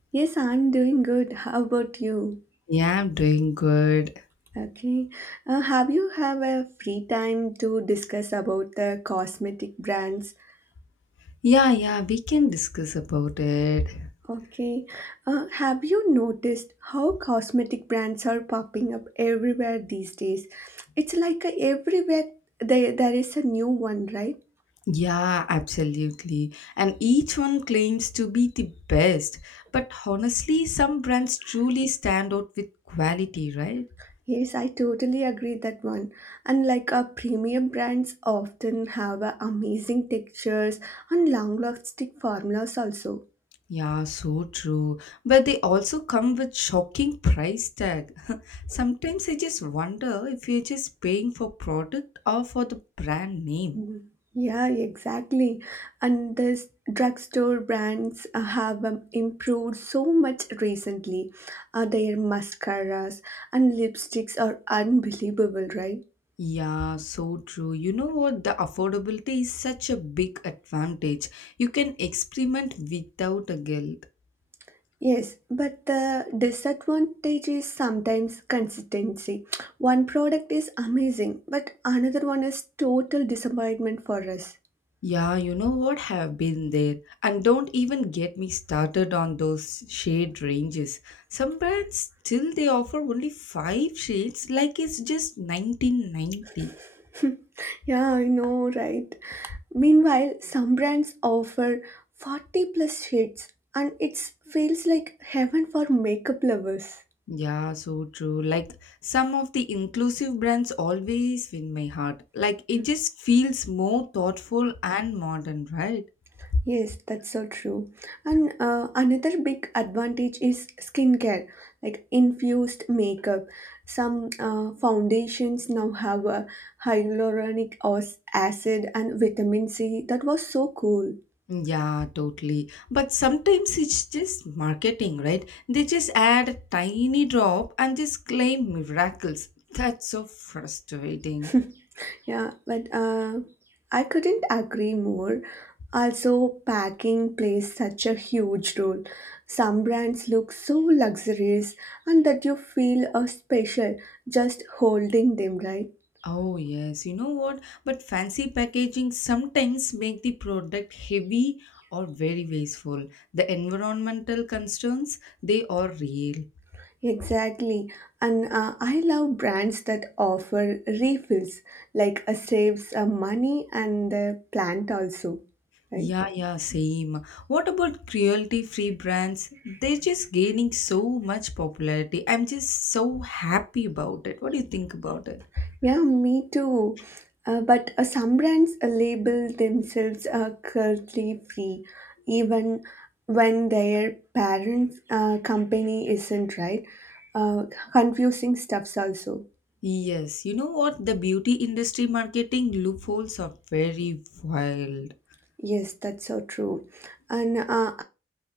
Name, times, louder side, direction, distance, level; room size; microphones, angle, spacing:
voice 1, 0.1-2.4 4.6-10.2 14.3-22.3 22.6-24.3 34.3-43.2 53.7-54.0 54.3-66.0 75.0-84.5 96.6-96.7 97.1-103.5 103.7-107.0 112.8-112.9 116.7-131.2 141.4-143.4 143.9-155.9 167.0-175.4 175.9-176.1 185.8-187.2 187.5-199.4 205.6-208.0, right 2 dB, 15° right, 0.3 m, -25 dB
voice 2, 2.7-4.1 11.4-14.1 24.9-33.8 43.7-53.8 66.4-74.0 85.0-96.7 107.3-116.0 131.5-141.5 156.2-166.4 176.0-185.4 199.8-205.1, left 5 dB, 90° left, 0.3 m, -26 dB
2.8 x 2.4 x 2.2 m
head